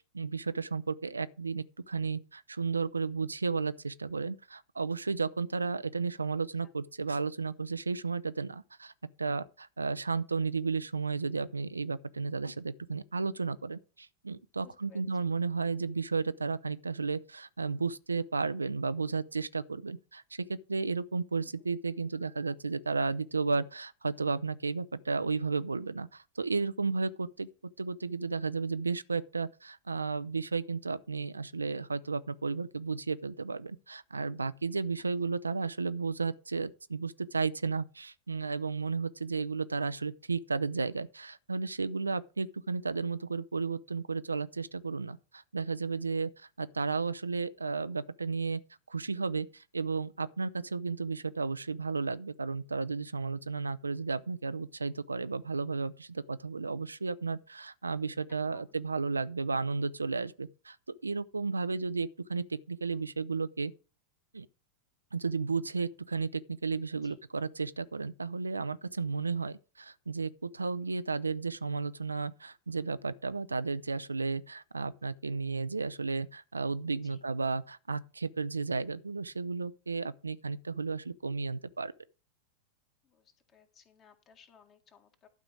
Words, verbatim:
এই বিষয়টা সম্পর্কে একদিন একটুখানি সুন্দর করে বুঝিয়ে বলার চেষ্টা করেন। অবশ্যই যখন তারা এটা নিয়ে সমালোচনা করছে বা আলোচনা করছে সেই সময়টাতে না। একটা আ শান্ত নিরিবিলি সময়ে যদি আপনি এই ব্যাপারটা নিয়ে তাদের সাথে একটুখানি আলোচনা করেন, উম তখন বুঝতে কিন্তু পেরেছি। আমার মনে হয় যে বিষয়টা তারা খানিকটা আসলে আ বুঝতে পারবেন বা বোঝার চেষ্টা করবেন। সেক্ষেত্রে এরকম পরিস্থিতিতে কিন্তু দেখা যাচ্ছে যে তারা দ্বিতীয় বার হয়তোবা আপনাকে এই ব্যাপারটা ওইভাবে বলবে না। তো এরকমভাবে করতে, করতে, করতে কিন্তু দেখা যাবে যে বেশ কয়েকটা আ বিষয় কিন্তু আপনি আসলে হয়তোবা আপনার পরিবারকে বুঝিয়ে ফেলতে পারবেন। আর বাকি যে বিষয়গুলো তারা আসলে বোঝাচ্ছে বুঝতে চাইছে না উম এবং মনে হচ্ছে যে এগুলো তারা আসলে ঠিক তাদের জায়গায়। তাহলে সেগুলো আপনি একটুখানি তাদের মতো করে পরিবর্তন করে চলার চেষ্টা করুন না। দেখা যাবে যে আ তারাও আসলে আ ব্যাপারটা নিয়ে খুশি হবে এবং আপনার কাছেও কিন্তু বিষয়টা অবশ্যই ভালো লাগবে। কারণ তারা যদি সমালোচনা না করে যদি আপনাকে আরো উৎসাহিত করে বা ভালোভাবে আপনার সাথে কথা বলে অবশ্যই আপনার আ একদম। বিষয়টাতে ভালো লাগবে বা আনন্দ চলে আসবে। তো এরকমভাবে যদি একটুখানি টেকনিক্যালি বিষয়গুলোকে উম যদি বুঝে একটুখানি টেকনিক্যালি জি। বিষয়গুলোকে করার চেষ্টা করেন, তাহলে আমার কাছে মনে হয় যে কোথাও গিয়ে তাদের যে সমালোচনা যে ব্যাপারটা বা তাদের যে আসলে আ আপনাকে নিয়ে যে আসলে আ জি। উদ্বিগ্নতা বা আক্ষেপের যে জায়গাগুলো, সেগুলোকে আপনি খানিকটা হলেও আসলে কমিয়ে আনতে পারবেন। বুঝতে পেরেছি। না, আপনি আসলে অনেক চমৎকার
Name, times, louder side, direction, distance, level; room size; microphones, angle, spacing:
voice 1, 0.1-8.9 9.2-27.5 27.8-48.6 48.9-60.8 61.0-63.7 64.3-64.5 65.1-81.9, right 4 dB, 80° right, 0.5 m, -33 dB
voice 2, 14.6-15.3 58.5-58.6 66.9-67.2 76.9-77.2 83.0-85.3, left 7 dB, 30° left, 1.9 m, -60 dB
12.0 x 5.0 x 6.1 m
figure-of-eight pair, 90°, 0 cm